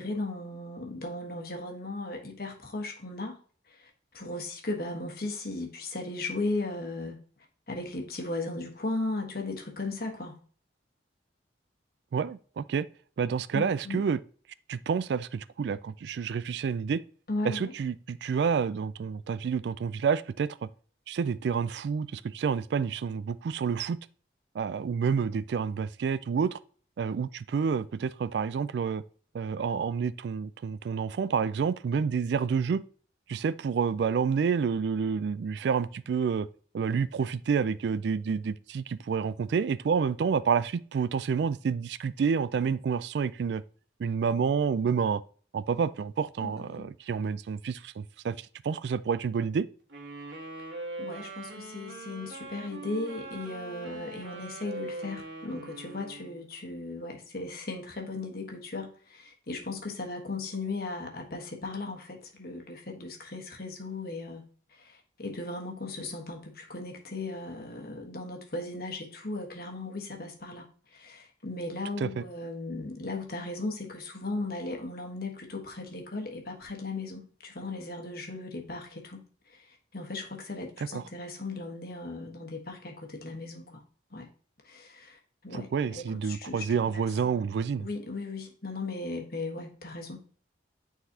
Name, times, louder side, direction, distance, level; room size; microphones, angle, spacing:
voice 1, 0.0-3.4 3.7-7.2 7.7-10.3 13.5-14.0 17.3-17.7 46.4-46.9 51.0-83.8 84.1-84.3 84.6-87.4 87.8-90.2, left 2 dB, 55° left, 1.2 m, -37 dB
voice 2, 12.1-12.9 13.2-14.2 14.7-17.0 17.4-20.6 21.1-24.0 24.5-26.6 27.0-29.0 29.3-32.8 33.3-36.5 36.7-43.6 44.0-45.2 45.5-49.7 72.0-72.2 80.9-81.0 85.5-87.9, right 6 dB, 65° right, 0.3 m, -29 dB
sound 1, 49.9-56.4, right 2 dB, 80° right, 1.6 m, -42 dB
9.2 x 4.0 x 2.8 m
head